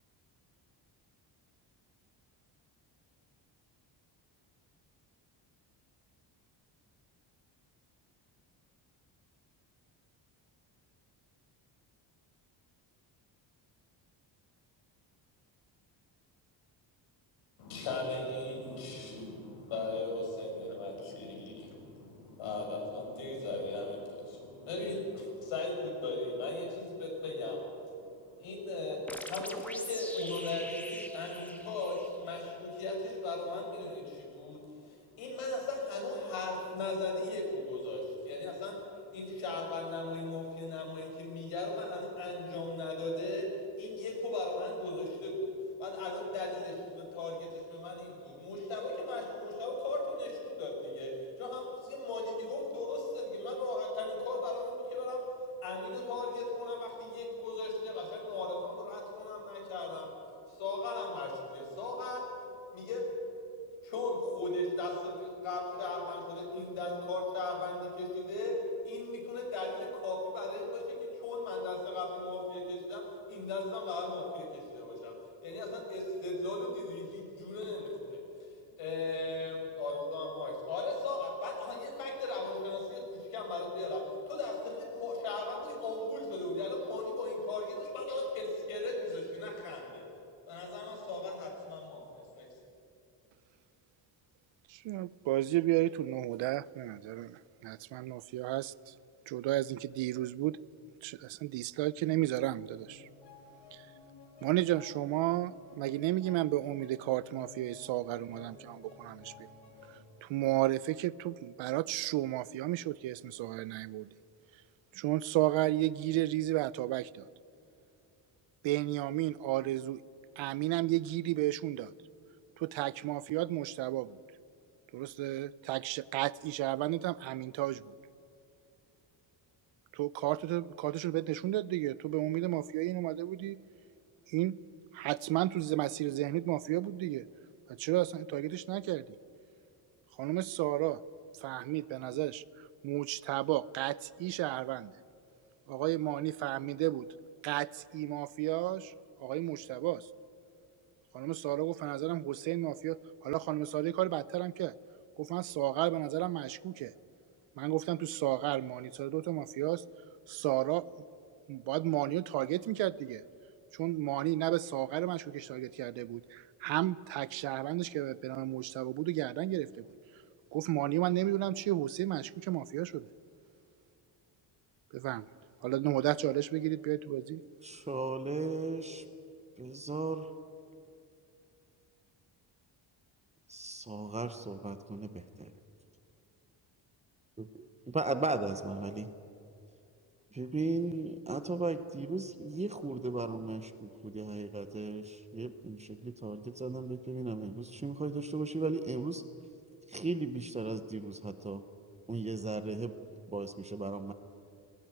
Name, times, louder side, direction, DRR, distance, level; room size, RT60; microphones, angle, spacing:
voice 1, 17.6-27.6 28.0-28.1 28.4-38.8 39.1-43.5 43.8-45.5 45.8-51.1 51.4-55.2 55.6-60.1 60.5-62.2 62.7-63.0 63.8-68.5 68.8-73.0 73.3-75.1 75.4-78.2 78.8-90.0 90.5-92.5, left 2 dB, 85° left, 0 dB, 6.6 m, -37 dB
sound 1, 29.1-32.6, left 1 dB, 5° left, 1.4 m, -44 dB
voice 2, 94.7-98.9 99.3-100.6 101.0-103.1 103.7-103.9 104.4-109.5 110.2-114.1 114.9-117.3 118.6-120.0 120.4-121.9 122.6-124.2 124.9-127.9 129.9-133.6 134.3-134.5 134.9-137.2 137.7-139.0 140.2-141.0 141.4-144.9 145.7-147.1 147.4-148.9 149.2-150.1 151.1-154.7 155.2-156.9 157.6-159.8 160.3-160.8 161.5-163.2 163.7-169.9 170.5-173.0 174.9-175.3 175.6-177.4, right 16 dB, 75° right, 21 dB, 0.6 m, -32 dB
Bit Forest Evil Theme music, 102.5-110.0, left 5 dB, 60° left, 3.4 m, -54 dB
voice 3, 177.4-179.1 179.6-180.3 183.5-185.5 187.4-189.1 190.3-199.2 199.9-201.6 202.1-202.9 203.3-204.1, right 3 dB, 15° right, 11 dB, 0.7 m, -36 dB
18.0 x 17.0 x 9.3 m, 2.5 s
cardioid pair, 145°, 46 cm